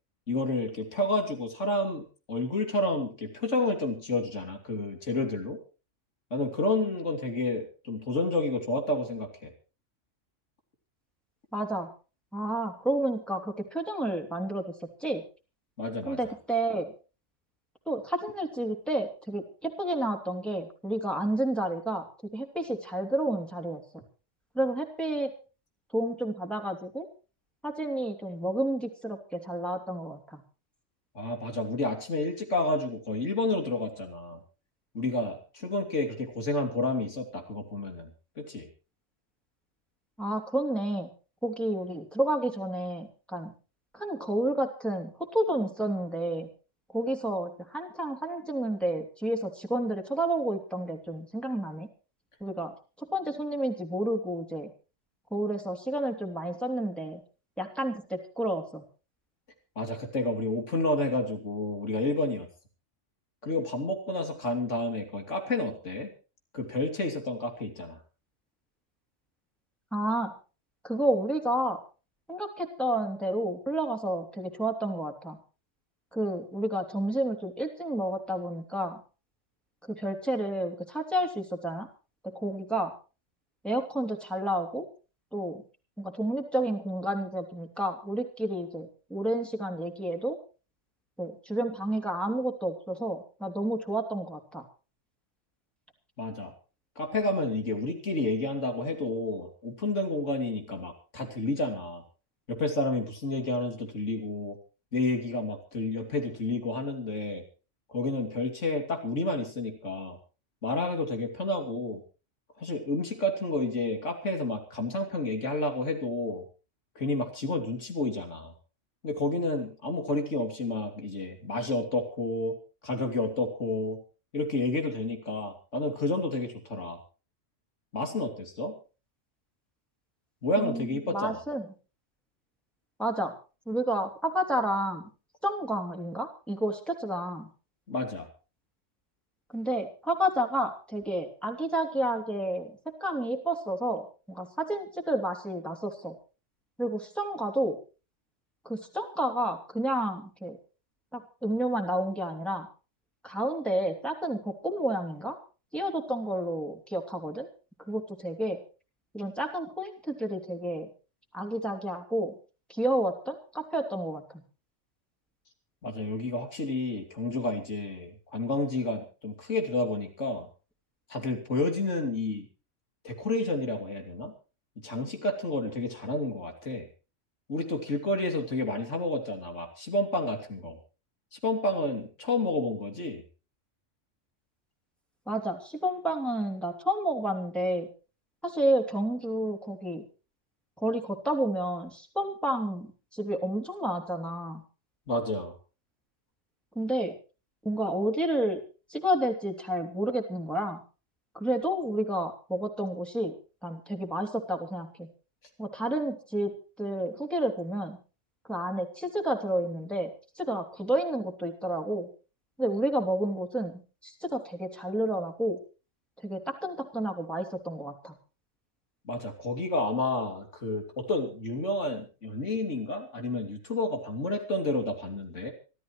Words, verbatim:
이거를 이렇게 펴 가지고 사람 얼굴처럼 이렇게 표정을 좀 지어 주잖아, 그 재료들로. 나는 그런 건 되게 좀 도전적이고 좋았다고 생각해. 맞아. 아, 그러고 보니까 그렇게 표정을 만들어줬었지? 맞아, 근데 맞아. 그때 또 사진을 찍을 때 되게 예쁘게 나왔던 게 우리가 앉은 자리가 되게 햇빛이 잘 들어오는 자리였어. 그래서 햇빛 도움 좀 받아가지고 사진이 좀 먹음직스럽게 잘 나왔던 것 같아. 아, 맞아. 우리 아침에 일찍 가 가지고 거의 일 번으로 들어갔잖아. 우리가 출근길에 그렇게 고생한 보람이 있었다. 그거 보면은. 그치? 아, 그렇네. 거기 우리 들어가기 전에 약간 큰 거울 같은 포토존 있었는데 거기서 이제 한창 사진 찍는데 뒤에서 직원들이 쳐다보고 있던 게 좀 생각나네. 우리가 첫 번째 손님인지 모르고 이제 거울에서 시간을 좀 많이 썼는데 약간 그때 부끄러웠어. 맞아. 그때가 우리 오픈런 해가지고 우리가 일 번이었어. 그리고 밥 먹고 나서 간 다음에 거기 카페는 어때? 그 별채 있었던 카페 있잖아. 아, 그거 우리가 생각했던 대로 흘러가서 되게 좋았던 것 같아. 그 우리가 점심을 좀 일찍 먹었다 보니까 그 별채를 우리가 차지할 수 있었잖아. 근데 거기가 에어컨도 잘 나오고 또 뭔가 독립적인 공간이다 보니까 우리끼리 이제 오랜 시간 얘기해도 네, 주변 방해가 아무것도 없어서 나 너무 좋았던 것 같아. 맞아. 카페 가면 이게 우리끼리 얘기한다고 해도 오픈된 공간이니까 막 다 들리잖아. 옆에 사람이 무슨 얘기하는지도 들리고, 내 얘기가 막 들, 옆에도 들리고 하는데, 거기는 별채에 딱 우리만 있으니까 말하기도 되게 편하고, 사실 음식 같은 거 이제 카페에서 막 감상평 얘기하려고 해도 괜히 막 직원 눈치 보이잖아. 근데 거기는 아무 거리낌 없이 막 이제 맛이 어떻고, 가격이 어떻고, 이렇게 얘기해도 되니까 나는 그 점도 되게 좋더라. 맛은 어땠어? 모양은 되게 음, 이뻤잖아. 맛은 맞아. 우리가 파과자랑 수정과인가? 이거 시켰잖아. 맞아. 근데 화과자가 되게 아기자기하게 색감이 예뻤어서 뭔가 사진 찍을 맛이 났었어. 그리고 수정과도 그 수정과가 그냥 이렇게 딱 음료만 나온 게 아니라 가운데에 작은 벚꽃 모양인가? 띄워줬던 걸로 기억하거든? 그것도 되게 이런 작은 포인트들이 되게 아기자기하고 귀여웠던 카페였던 것 같아. 맞아. 여기가 확실히 경주가 이제 관광지가 좀 크게 되다 보니까 다들 보여지는 이 데코레이션이라고 해야 되나? 이 장식 같은 거를 되게 잘하는 것 같아. 우리 또 길거리에서 되게 많이 사 먹었잖아. 막 십 원 빵 같은 거. 십 원 빵은 처음 먹어본 거지? 맞아. 시범빵은 나 처음 먹어봤는데, 사실 경주 거기 거리 걷다 보면 시범빵 집이 엄청 많았잖아. 맞아. 근데 뭔가 어디를 찍어야 될지 잘 모르겠는 거야. 그래도 우리가 먹었던 곳이 난 되게 맛있었다고 생각해. 뭐 다른 집들 후기를 보면 그 안에 치즈가 들어있는데 치즈가 굳어 있는 것도 있더라고. 근데 우리가 먹은 곳은 치즈가 되게 잘 늘어나고 되게 따끈따끈하고 맛있었던 것 같아. 맞아. 거기가 아마 그 어떤 유명한 연예인인가? 아니면 유튜버가 방문했던 데로 나 봤는데.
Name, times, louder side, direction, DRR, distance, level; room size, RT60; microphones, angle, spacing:
voice 1, 0.3-5.6 6.3-9.5 15.8-16.2 31.1-34.4 34.9-38.1 38.4-38.7 59.8-62.5 63.4-66.1 66.5-68.0 96.2-96.5 97.0-102.0 102.5-104.6 104.9-107.4 107.9-110.2 110.6-112.0 112.6-116.4 116.9-118.5 119.0-122.6 122.8-124.0 124.3-127.0 127.9-128.8 130.4-131.4 137.9-138.3 165.8-170.5 171.1-172.5 173.0-174.3 174.8-176.9 177.5-180.8 181.3-183.2 195.1-195.5 219.0-225.5, left 2 dB, 75° left, 4 dB, 3.2 m, -30 dB
voice 2, 11.5-11.9 12.3-14.6 15.0-15.2 16.1-16.9 17.9-22.1 22.3-24.0 24.5-25.3 25.9-27.0 27.6-30.4 40.2-41.1 41.4-43.5 43.9-46.5 46.9-51.9 52.4-54.7 55.3-57.2 57.6-58.8 69.9-70.3 70.8-71.8 72.3-75.4 76.1-79.0 79.9-81.9 82.2-82.9 83.6-84.8 85.3-85.6 86.0-90.4 91.2-94.6 130.6-131.7 133.0-133.3 133.7-135.0 135.4-137.5 139.5-142.7 143.0-146.1 146.8-147.8 148.6-150.6 151.1-152.7 153.2-155.4 155.7-157.5 157.9-158.6 159.1-160.9 161.3-162.3 162.7-164.4 185.3-187.9 188.4-190.0 190.8-194.6 196.7-197.1 197.6-198.6 198.9-200.8 201.3-203.3 203.6-205.1 205.6-206.5 206.8-208.0 208.5-210.1 210.4-212.1 212.6-213.7 214.0-215.6 216.2-218.1, right 1 dB, ahead, 2 dB, 3.0 m, -30 dB
25.5 x 13.5 x 3.1 m, 0.34 s
omnidirectional pair, 1.3 m